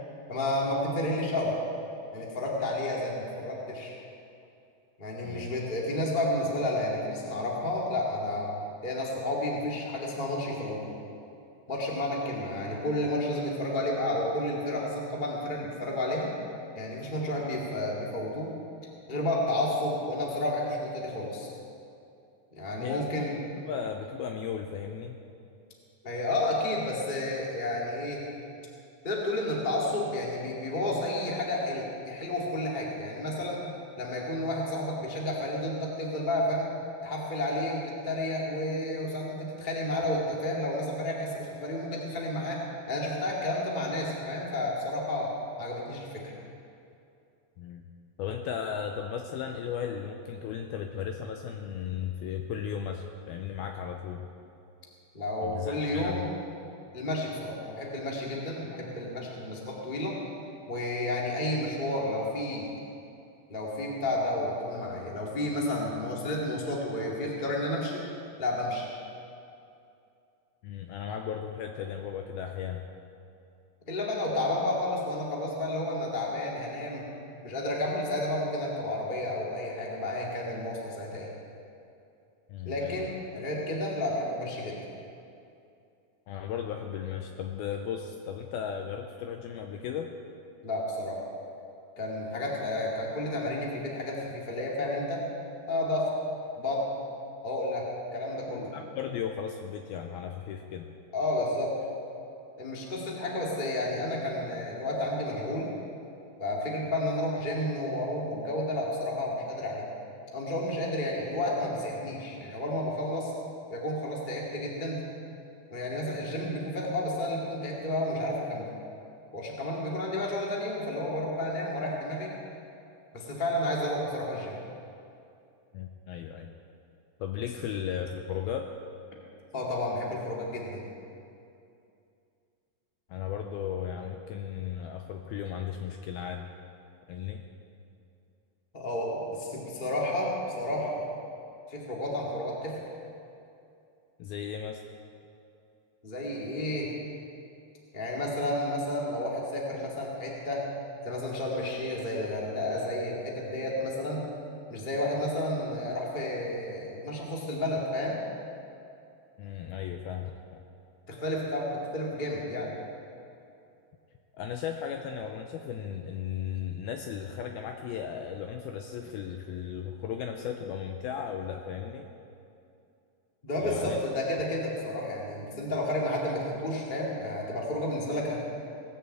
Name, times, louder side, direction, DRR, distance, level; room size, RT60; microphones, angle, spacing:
voice 1, 0.3-1.5 2.1-3.9 5.0-8.5 8.8-11.0 11.7-16.3 16.7-18.5 19.1-21.5 22.5-23.4 26.0-28.3 29.0-33.6 34.0-36.7 37.0-45.3 45.6-46.3 55.1-56.3 56.9-60.2 60.7-62.7 63.5-68.0 68.4-68.9 73.9-77.1 77.4-81.3 82.6-84.8 90.6-91.3 92.0-95.2 95.7-96.1 96.5-96.9 97.4-97.9 98.1-98.7 101.1-101.7 102.6-105.7 106.4-109.8 110.3-113.3 113.7-115.0 115.7-118.7 119.3-122.3 123.1-124.6 129.5-130.8 138.7-141.1 141.7-142.8 146.0-146.9 147.9-150.7 151.0-154.2 154.7-158.2 161.1-162.7 173.4-178.4, left 1 dB, 30° left, -3 dB, 0.8 m, -31 dB
voice 2, 22.8-23.3 23.6-25.2 47.6-47.8 48.2-54.3 55.4-56.2 70.6-72.9 82.5-83.1 86.3-90.1 98.5-100.9 125.7-126.5 127.2-128.7 133.1-136.5 137.1-137.4 144.2-144.8 159.4-160.6 164.4-172.1 173.6-174.0, left 8 dB, 80° left, 4 dB, 2.2 m, -36 dB
18.5 x 7.0 x 7.8 m, 2.6 s
omnidirectional pair, 4.9 m